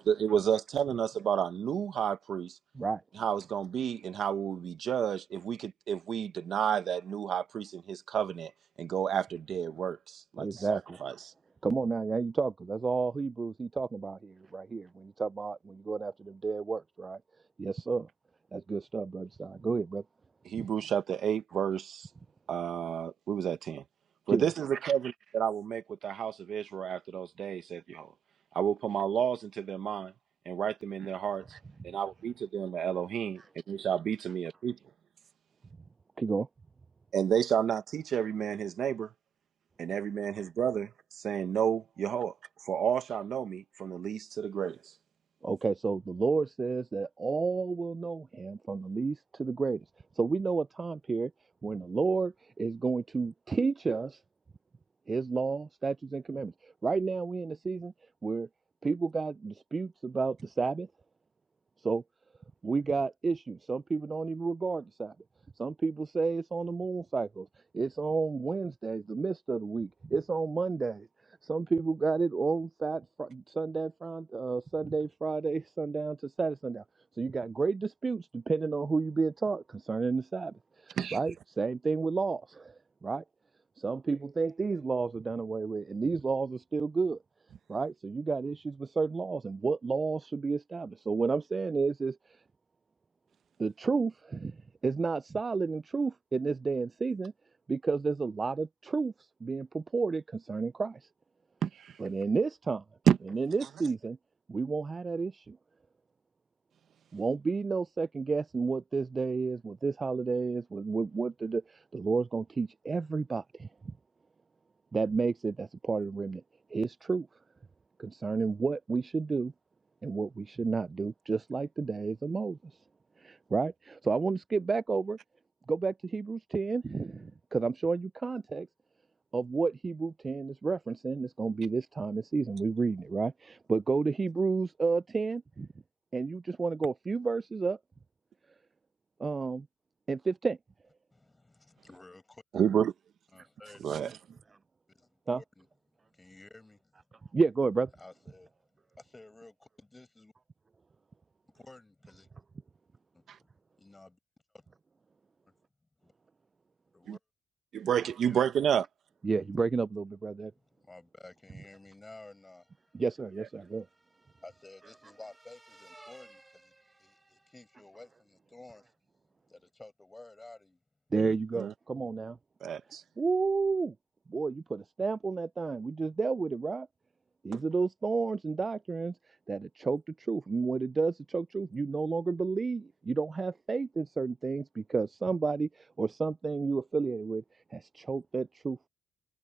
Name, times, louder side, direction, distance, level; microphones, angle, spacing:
voice 1, 0.0-2.6 3.2-8.5 8.8-11.3 20.4-22.1 22.5-23.8 24.3-28.1 28.5-30.1 30.4-31.6 31.8-33.4 33.7-34.8 37.1-39.1 39.8-42.3 42.6-44.9 81.0-81.2 101.6-102.0 103.1-103.2 142.5-142.9 143.8-144.2 153.3-153.4 157.1-157.2 157.7-158.8 171.6-171.7 172.6-173.0 177.5-177.6, right 8 dB, 65° right, 1.1 m, -31 dB
voice 2, 10.4-11.0 11.6-17.2 17.6-18.1 18.5-20.0 20.6-20.7 24.3-24.5 36.2-36.5 45.4-49.8 50.2-51.3 51.6-54.2 55.1-57.9 58.2-58.5 58.8-60.9 61.8-62.0 62.6-65.1 65.6-67.5 67.7-71.1 71.4-76.8 77.2-80.5 80.8-82.7 83.0-83.2 83.8-87.2 87.7-92.2 93.6-94.6 94.8-97.3 97.7-99.1 99.4-101.0 102.0-102.8 103.3-104.2 104.5-105.6 107.1-113.7 114.9-116.4 116.7-117.3 118.0-119.5 120.0-122.6 123.2-125.2 125.7-128.7 129.3-135.7 136.1-137.8 139.2-139.7 140.1-140.6 143.9-144.0 145.3-145.4 147.3-147.9 159.2-160.5 162.9-163.9 171.1-172.4 173.2-173.9 174.3-176.9 177.4-179.1 179.5-187.4 187.7-188.9, right 4 dB, 30° right, 0.3 m, -31 dB
voice 3, 141.1-142.4 143.3-143.8 144.9-145.7 146.1-147.3 148.0-148.5 149.0-150.3 151.5-152.3 153.1-153.5 153.8-154.2 154.5-154.7 156.0-156.1 156.9-157.2 158.2-158.5 160.5-162.7 164.4-166.7 167.0-168.9 169.5-170.8, left 2 dB, 15° left, 7.1 m, -53 dB
sound 1, 162.5-167.9, right 2 dB, 15° right, 4.6 m, -59 dB
cardioid pair, 90°, 0 cm